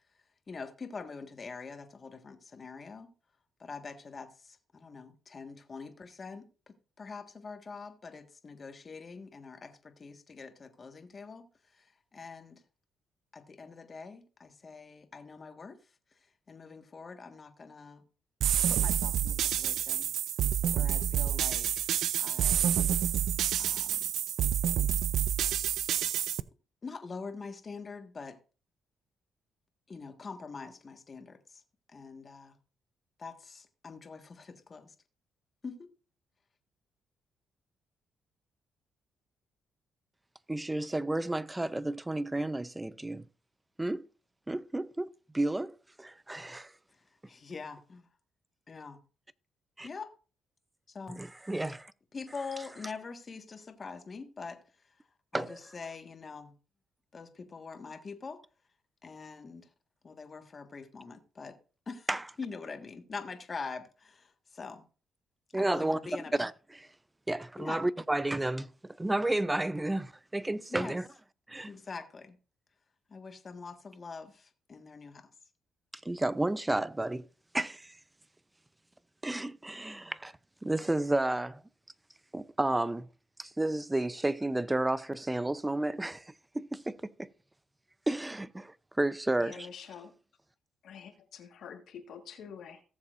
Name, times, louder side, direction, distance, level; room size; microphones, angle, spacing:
voice 1, 0.5-3.1 3.6-12.6 13.3-15.8 16.5-18.0 18.7-20.1 20.7-21.8 22.2-22.8 23.5-24.1 26.8-28.4 29.9-31.6 31.9-32.6 33.2-34.9 35.6-35.9 47.3-48.1 48.7-49.0 49.8-50.1 50.9-51.2 52.1-55.0 55.3-56.5 57.1-58.4 59.0-59.7 60.0-61.6 61.9-64.9 65.5-66.4 67.6-67.8 70.7-71.0 71.7-72.4 73.1-75.3, left 4 dB, 35° left, 1.6 m, -44 dB
sound 1, 18.4-26.4, right 10 dB, 75° right, 0.4 m, -28 dB
voice 2, 40.5-43.2 43.8-44.1 44.5-46.7 49.8-49.9 51.2-51.9 55.3-55.6 62.1-62.2 65.5-66.0 66.4-66.5 66.8-66.9 67.3-71.0 71.5-71.7 76.0-77.3 77.5-77.9 79.2-80.3 80.6-81.6 82.3-83.1 83.4-87.3 88.1-89.7, right 2 dB, 10° right, 0.6 m, -32 dB
voice 3, 89.3-90.1 90.8-92.8, left 7 dB, 70° left, 1.6 m, -47 dB
17.5 x 7.3 x 2.6 m
cardioid pair, 90°, 0 cm